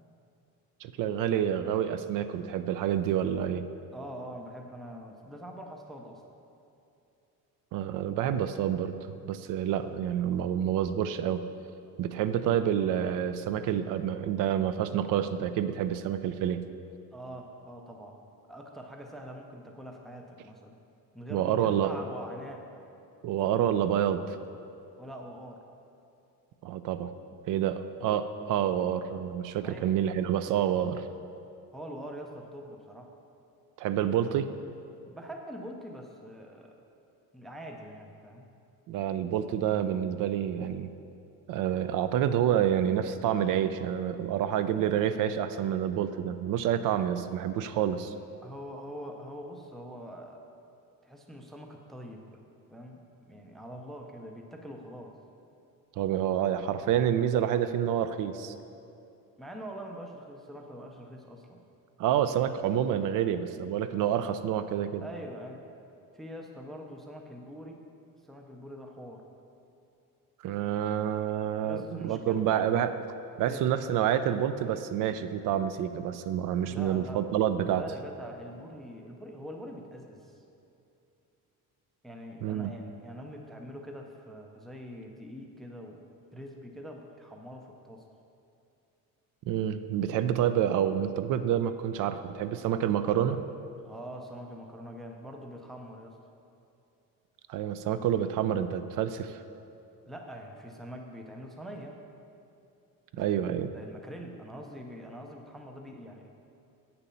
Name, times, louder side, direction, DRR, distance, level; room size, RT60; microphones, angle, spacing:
voice 1, 0.8-3.7 7.7-9.0 9.2-11.5 12.0-16.7 21.3-21.9 23.2-24.4 26.6-27.1 27.5-31.0 33.8-34.5 38.9-40.9 41.5-48.1 56.0-58.5 62.0-65.0 70.4-72.9 73.4-77.8 82.4-82.7 89.5-93.4 97.5-99.4 103.2-103.7, right 10 dB, 60° right, 11 dB, 0.5 m, -28 dB
voice 2, 3.9-6.2 17.1-18.2 18.5-20.8 21.1-22.6 25.0-25.6 29.6-29.9 31.7-33.1 35.1-36.7 37.3-38.4 48.4-50.4 51.0-52.3 52.7-55.1 59.4-61.6 65.0-65.6 66.1-67.8 68.3-69.2 71.6-72.7 73.4-73.7 76.6-77.2 77.7-80.4 82.0-86.1 86.3-88.0 93.8-96.2 100.1-102.0 103.1-103.4 103.7-106.3, equal, ahead, 2 dB, 0.4 m, -44 dB
8.3 x 6.9 x 5.5 m, 2.8 s
cardioid pair, 175°, 36 cm